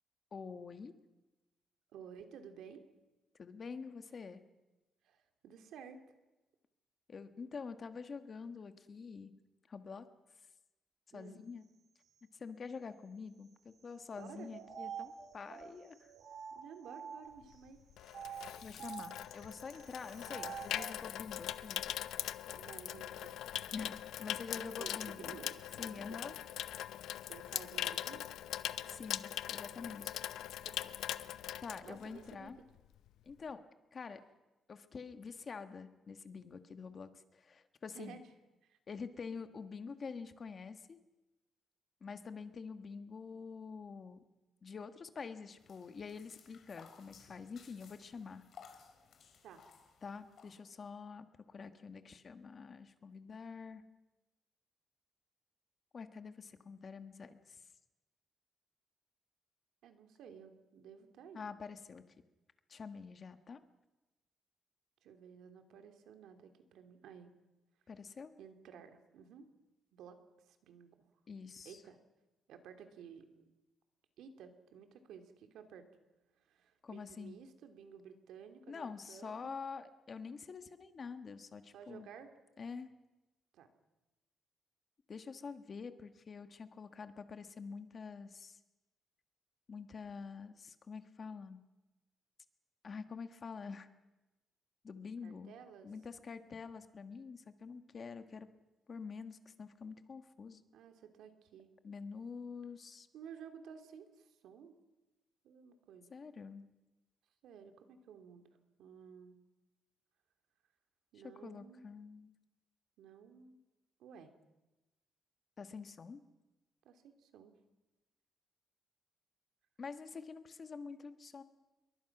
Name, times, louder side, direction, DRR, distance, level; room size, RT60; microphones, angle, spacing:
voice 1, 0.3-0.9 3.4-4.4 7.1-9.3 9.7-10.1 11.1-11.6 12.3-15.9 18.6-21.8 23.7-25.4 25.8-26.3 28.9-30.2 31.6-32.6 33.2-33.6 33.9-34.2 34.7-38.2 38.9-41.0 42.0-44.2 44.6-48.4 50.0-53.8 55.9-57.6 61.3-62.0 62.7-63.6 67.9-68.3 71.3-71.8 76.8-77.4 78.7-82.1 82.6-82.9 85.1-88.6 89.7-91.6 92.8-93.9 94.8-95.5 95.8-98.5 98.9-100.6 101.8-103.1 106.1-106.6 111.4-112.3 115.6-116.2 119.8-121.4, left 5 dB, 35° left, 9 dB, 1.5 m, -47 dB
voice 2, 1.9-2.8 5.0-6.0 11.1-11.5 14.2-14.5 16.5-17.8 22.5-23.3 24.5-26.3 27.3-28.2 30.7-30.9 31.8-32.5 37.9-38.3 38.6-38.8 49.4-49.6 59.8-61.4 65.0-67.3 68.4-69.5 69.9-70.2 70.5-70.9 71.6-72.0 72.5-73.3 74.2-75.9 76.5-79.6 81.7-82.3 83.5-83.7 95.2-95.9 100.7-101.7 103.1-104.7 105.4-106.1 107.4-108.5 108.8-109.4 111.1-111.9 113.0-113.6 114.0-114.3 116.8-117.5, right 7 dB, 90° right, 6 dB, 2.8 m, -54 dB
sound 1, 14.1-17.5 18.1-21.0, right 8 dB, 60° right, 3.1 m, -48 dB
Water tap faucet / Sink (filling or washing), 17.4-32.5 32.8-33.1, left 11 dB, 85° left, 0.7 m, -41 dB
sound 2, 45.6-50.6, left 6 dB, 50° left, 3.6 m, -59 dB
27.5 x 23.0 x 6.0 m, 1.1 s
cardioid pair, 150°, 0 cm